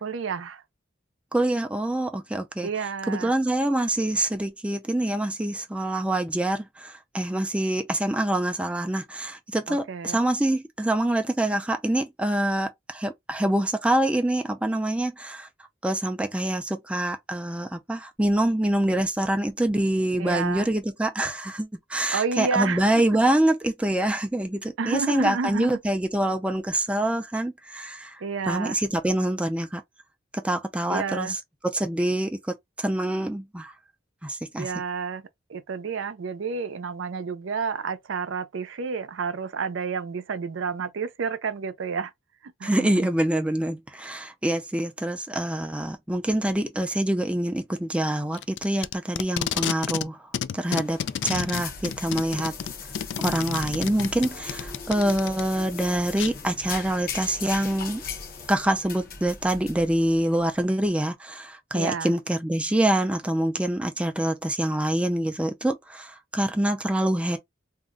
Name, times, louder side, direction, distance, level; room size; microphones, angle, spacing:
voice 1, 0.0-0.6 2.6-3.3 9.7-10.2 20.2-20.7 22.1-23.2 24.8-25.8 28.2-28.8 30.9-31.4 34.6-35.2 35.5-42.1 42.4-43.1 61.7-62.1, right 5 dB, 90° right, 0.5 m, -30 dB
voice 2, 1.3-2.7 3.1-15.5 15.8-29.8 30.3-31.4 31.7-33.7 34.2-34.7 42.6-52.5 53.2-58.0 58.5-67.4, right 1 dB, 5° right, 0.4 m, -25 dB
Packing tape duct tape, 48.3-50.1 50.3-55.4 56.2-56.3, left 9 dB, 70° left, 0.3 m, -30 dB
sound 1, 50.6-60.6, left 5 dB, 50° left, 0.7 m, -39 dB
2.5 x 2.1 x 3.6 m
head